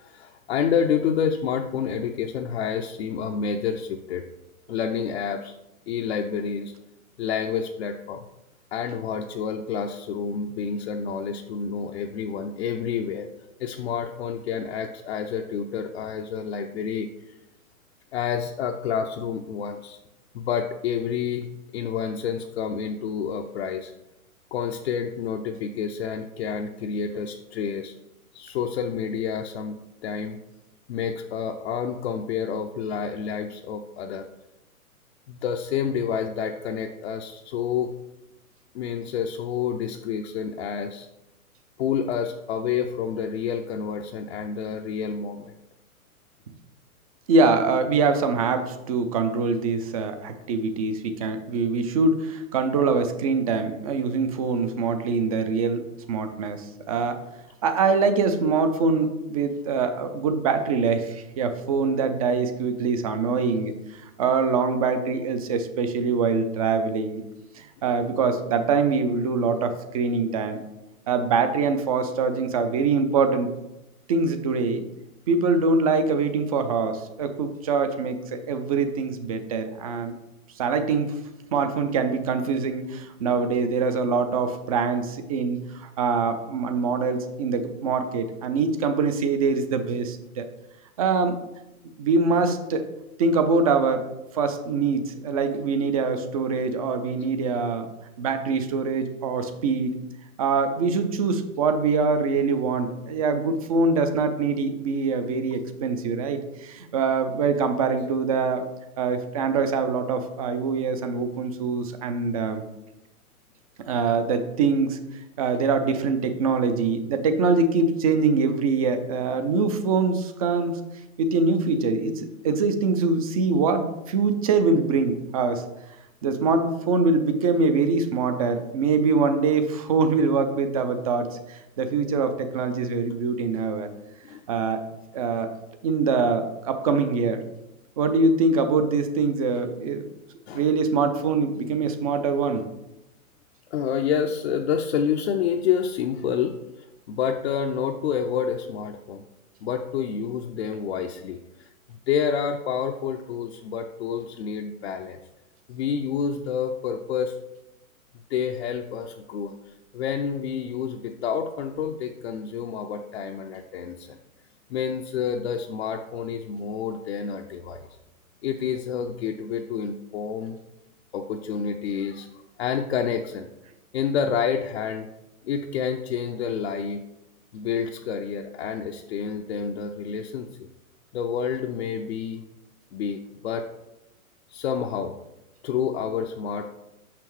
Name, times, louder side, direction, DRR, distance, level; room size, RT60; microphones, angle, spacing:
voice 1, 0.0-4.2 4.7-5.5 5.9-6.7 7.2-8.2 8.7-13.3 13.6-17.4 18.1-20.0 20.3-23.9 24.5-27.9 28.3-29.8 30.0-30.4 30.9-34.3 35.3-37.9 38.7-41.1 41.8-45.5 134.2-134.4 140.5-140.7 143.7-149.2 149.6-155.2 155.7-157.4 158.3-164.2 164.7-167.9 168.4-170.6 171.1-172.3 172.6-173.5 173.9-175.1 175.4-177.0 177.5-180.5 181.1-182.4 182.9-183.7 184.5-185.1 185.6-186.7, left 7 dB, 50° left, 4 dB, 0.5 m, -28 dB
voice 2, 47.3-57.2 57.6-67.2 67.6-70.6 71.1-73.5 74.1-74.8 75.3-80.1 80.6-81.2 81.5-90.5 91.0-91.4 92.0-92.9 93.2-94.1 94.3-97.9 98.2-100.0 100.4-108.7 109.0-112.6 113.9-115.0 115.4-120.8 121.2-125.6 126.2-133.9 134.5-134.8 135.1-135.5 135.8-137.4 138.0-140.1 140.5-142.6, right 4 dB, 25° right, 8 dB, 0.4 m, -24 dB
6.1 x 5.8 x 3.1 m, 0.94 s
hypercardioid pair, 120°, 44 cm